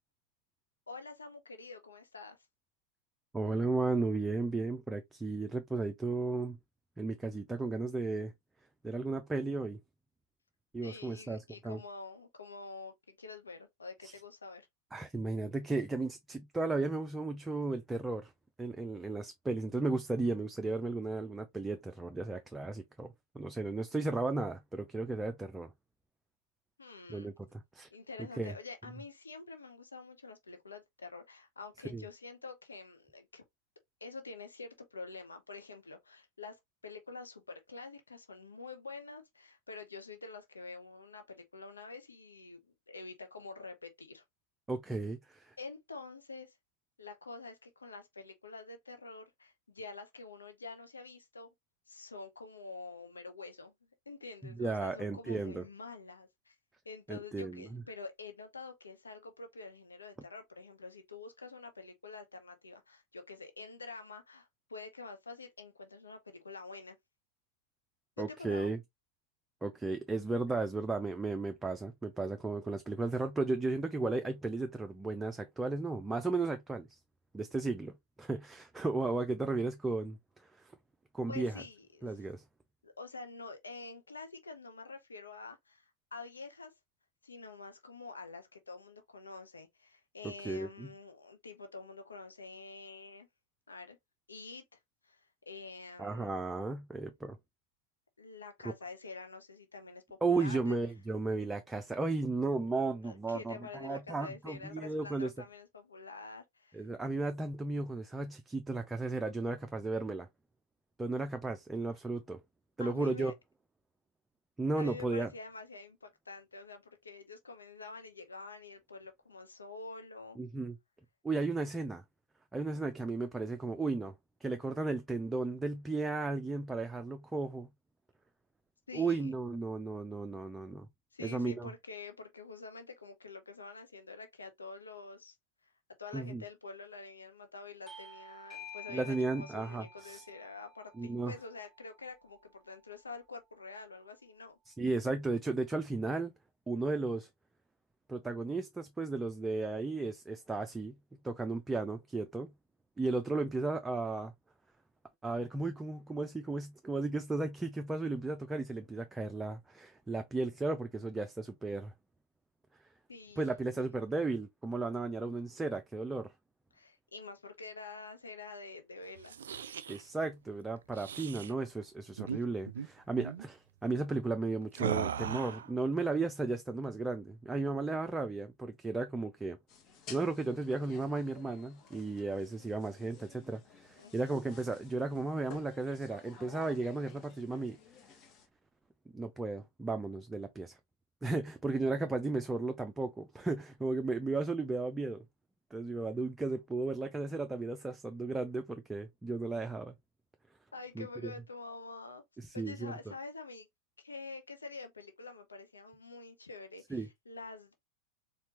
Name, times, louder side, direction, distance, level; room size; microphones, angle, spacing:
voice 1, 0.9-2.4 10.8-14.7 26.8-27.3 27.9-33.4 34.0-36.6 36.8-44.2 45.6-46.6 47.0-51.5 51.9-53.7 54.1-56.6 56.8-67.0 68.2-68.7 81.3-82.1 82.8-85.8 86.1-86.7 87.2-93.3 93.7-94.0 94.3-95.2 95.5-96.3 98.2-100.8 103.0-106.8 112.8-113.3 114.8-120.4 128.9-129.3 131.1-135.3 136.0-144.6 163.1-163.9 166.7-169.4 184.0-184.4 200.7-202.2 202.5-203.7 204.0-207.7, left 3 dB, 75° left, 0.9 m, -47 dB
voice 2, 3.3-6.6 7.0-8.3 8.8-9.8 10.7-11.8 14.0-14.1 14.9-18.3 18.6-25.7 27.1-27.9 28.4-28.5 31.8-32.0 44.7-45.6 54.4-55.6 57.1-57.8 68.2-68.8 69.6-77.0 77.3-80.2 80.6-80.7 81.1-81.6 82.0-82.4 90.2-90.9 96.0-97.4 100.2-105.3 106.7-110.3 111.0-112.4 112.8-113.3 114.6-115.3 120.4-120.8 121.2-122.0 122.5-124.1 124.4-127.7 128.9-130.9 131.2-131.7 136.1-136.4 138.9-140.2 141.0-141.3 144.7-146.3 146.7-147.3 148.1-151.0 151.2-152.5 153.0-154.3 155.2-161.9 163.4-166.3 169.9-179.6 180.1-187.8 189.1-190.8 191.2-195.2 195.7-200.0 201.0-201.3 202.4-203.1 206.9-207.1, right 3 dB, 10° right, 0.5 m, -35 dB
Bell / Doorbell, 137.9-142.9, left 4 dB, 15° left, 1.0 m, -51 dB
sound 1, 169.2-170.0 170.9-171.5 172.2-172.4 172.7-172.9 173.2-173.4 174.8-175.7, right 7 dB, 65° right, 0.3 m, -37 dB
sound 2, 179.7-188.5, left 7 dB, 40° left, 1.1 m, -54 dB
4.4 x 3.2 x 2.9 m
figure-of-eight pair, 90°, 0 cm